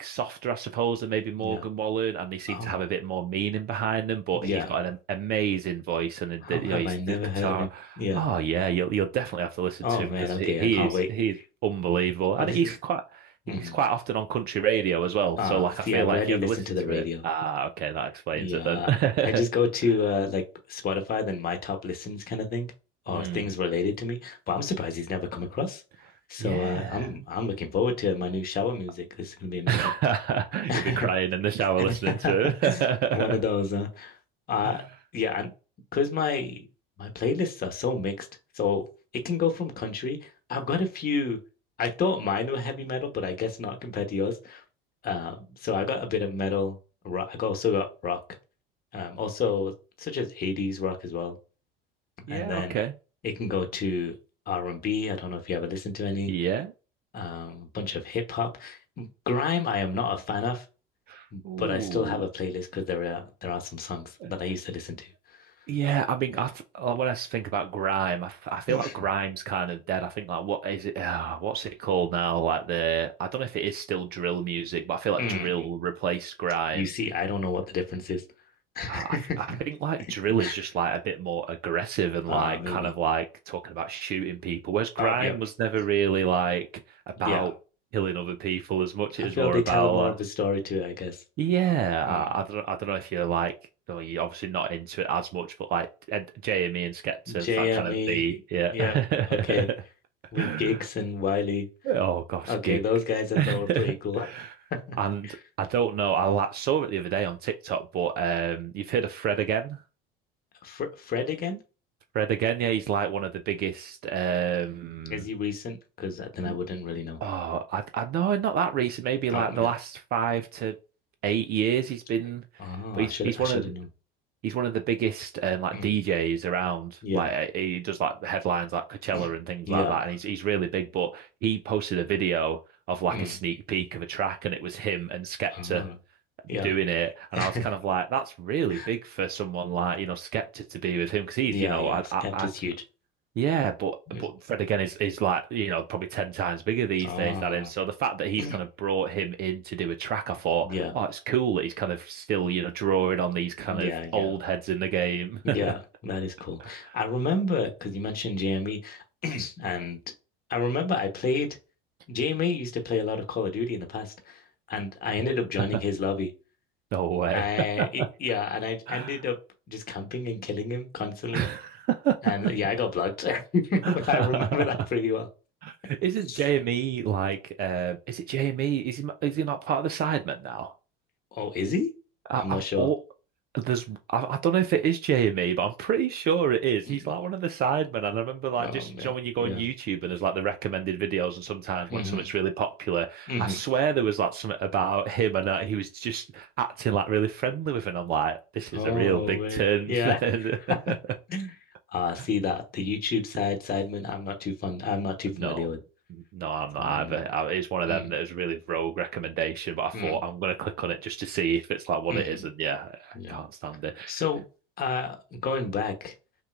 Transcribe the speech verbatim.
softer, I suppose, than maybe Morgan yeah. Wallen, and they seem oh. to have a bit more meaning behind them. But yeah. he's got an amazing voice, and the, you know, he's never heard him. Yeah. Oh yeah, you'll you'll definitely have to listen oh, to him. Man, he, he is wait. he's unbelievable, and he's quite he's mm. quite often on country radio as well. Oh, so like I feel yeah, like you listen to the radio. It. Ah, okay, that explains yeah. it then. I just go to uh, like Spotify, then my top listens kind of thing, or mm. things related to me. But I'm surprised he's never come across. So yeah. uh, I'm I'm looking forward to my new shower music. This is gonna be amazing. You'll be crying in the shower listening to it. One of those. Uh, uh yeah, and because my my playlists are so mixed, so it can go from country. I've got a few. I thought mine were heavy metal, but I guess not compared to yours. Um, so I got a bit of metal, rock. I also got rock, um, also such as eighties rock as well. And yeah. then okay. It can go to R and B. I don't know if you ever listened to any. Yeah. Um, bunch of hip hop, grime. I am not a fan of, but Ooh. I still have a playlist because there are there are some songs that I used to listen to. Yeah, I mean, I, when I think about grime, I, I feel like grime's kind of dead. I think like what is it? Uh, what's it called now? Like the I don't know if it is still drill music, but I feel like mm. drill replaced grime. You see, I don't know what the difference is. I, I think like drill is just like a bit more aggressive and like oh, kind of like talking about shooting people, whereas grime oh, yeah. was never really like about yeah. killing other people as much. It was more about tell more of the story to it, I guess. Yeah, I, I don't I don't know if you're like oh, you're obviously not into it as much, but like J M E and Skepta, that kind of the yeah yeah okay with Giggs and Wiley. Oh gosh, okay, Gig. Those guys are pretty cool. And I don't know, I saw it the other day on TikTok, but um, you've heard of Fred Again? Fr- Fred Again? Fred Again, yeah, he's like one of the biggest. Um... Is he recent? Because then I wouldn't really know. Oh, I, I no, not that recent. Maybe like oh, the yeah. last five to eight years he's been. Oh, he's, he's one of known. He's one of the biggest um, like D Js around. Yeah. Like he does like headlines like Coachella and things like yeah. that, and he's he's really big. But he posted a video of like mm. a sneak peek of a track, and it was him and Skepta uh, yeah. doing it, and I was kind of like, that's really big for someone like, you know, Skepta to be with him, because he's, yeah, you know, yeah, I, I, I, huge. Yeah, but but Fred Again is, is like, you know, probably ten times bigger these oh. days than him. So the fact that he's kind of brought him in to do a track, I thought, yeah. oh, it's cool that he's kind of still, you know, drawing on these kind of yeah, yeah. old heads in the game. Yeah, that is cool. I remember, because you mentioned J M E, and I remember I played, J M E used to play a lot of Call of Duty in the past, and I ended up joining his lobby. No way. I, it, yeah, and I ended up just camping and killing him constantly. And yeah, I got blocked. I remember that pretty well. Isn't J M E like? Uh, is it J M E? Is he? Is he not part of the Sidemen now? Oh, is he? I'm I, not I sure. Thought, there's. I, I don't know if it is J M E, but I'm pretty sure it is. He's like one of the Sidemen, and I remember like oh, just you know, when you go on yeah. YouTube and there's like the recommended videos, and sometimes when mm-hmm. something's really popular, mm-hmm. I swear there was like something about him, and uh, he was just acting like really friendly with him. I'm like, this is oh, a real big wait. turn. Yeah. Uh, see that the YouTube side Sidemen, I'm not too fun. I'm not too familiar no. with. No, I'm not either. It's one of them that is really rogue recommendation, but I thought mm. I'm going to click on it just to see if it's like what mm. it is, and yeah, I yeah. can't stand it. So, uh, going back,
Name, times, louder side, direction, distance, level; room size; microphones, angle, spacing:
voice 1, 0.0-7.9 8.1-11.4 11.6-16.6 16.9-19.4 23.1-23.4 26.4-27.1 29.7-33.4 34.6-34.7 52.3-52.9 56.3-56.7 61.1-62.3 64.2-64.3 65.7-76.9 78.9-86.7 87.2-87.5 87.9-90.1 91.4-93.5 93.9-99.6 100.3-100.8 101.9-102.8 103.4-104.5 105.0-109.8 112.1-115.2 116.5-116.6 117.2-120.8 121.2-123.6 124.4-132.6 132.9-135.9 136.6-142.5 143.4-155.7 156.6-157.0 166.9-167.5 167.8-168.1 168.9-169.2 171.3-172.2 173.8-174.7 175.6-180.7 182.3-183.0 183.5-200.6 200.9-201.0 205.3-205.7 206.1-214.2, right 9 dB, 35° right, 0.4 m, -28 dB
voice 2, 4.4-4.7 6.4-7.7 8.0-8.2 9.8-11.1 12.4-12.7 13.5-13.8 15.4-17.2 18.3-18.9 19.2-20.4 20.7-22.7 23.1-25.8 26.3-29.9 30.7-31.1 32.1-32.3 32.6-32.8 33.1-34.2 34.5-34.8 35.1-35.5 35.9-36.7 37.0-38.3 38.5-38.8 39.2-41.4 41.8-44.6 45.0-46.8 47.0-48.2 48.9-49.7 50.0-51.3 52.2-52.7 53.2-54.1 54.5-56.3 57.1-60.6 61.3-65.4 66.3-66.4 68.7-68.9 75.2-75.5 76.7-78.2 78.8-79.4 80.4-80.6 82.3-82.9 85.0-85.3 87.2-87.5 89.2-91.2 92.1-92.3 97.3-98.3 98.7-99.0 99.3-99.7 100.3-101.7 102.5-104.3 104.9-105.0 105.2-105.3 110.6-111.6 115.1-117.2 119.3-119.7 122.6-123.9 125.7-125.9 127.0-127.3 129.1-129.3 129.7-130.0 133.1-133.3 135.5-135.9 136.5-136.8 137.3-137.7 138.7-138.9 141.5-142.7 144.1-144.3 147.0-147.7 148.4-148.6 150.6-150.9 153.7-154.3 155.4-155.8 156.0-160.0 160.5-161.5 162.1-164.4 164.7-166.3 167.3-169.4 169.7-171.4 172.2-175.3 176.3-176.4 181.3-181.9 182.4-182.9 186.9-187.0 188.6-189.1 189.4-189.6 191.9-192.3 193.3-193.6 198.7-200.2 200.9-201.0 201.3-201.5 201.9-205.8 206.8-207.2 207.9-208.1 209.9-210.2 212.1-212.4 213.1-213.4 214.1-214.4 214.8-216.1, left 5 dB, 30° left, 1.0 m, -29 dB
5.6 x 2.2 x 2.4 m
figure-of-eight pair, 65°, 29 cm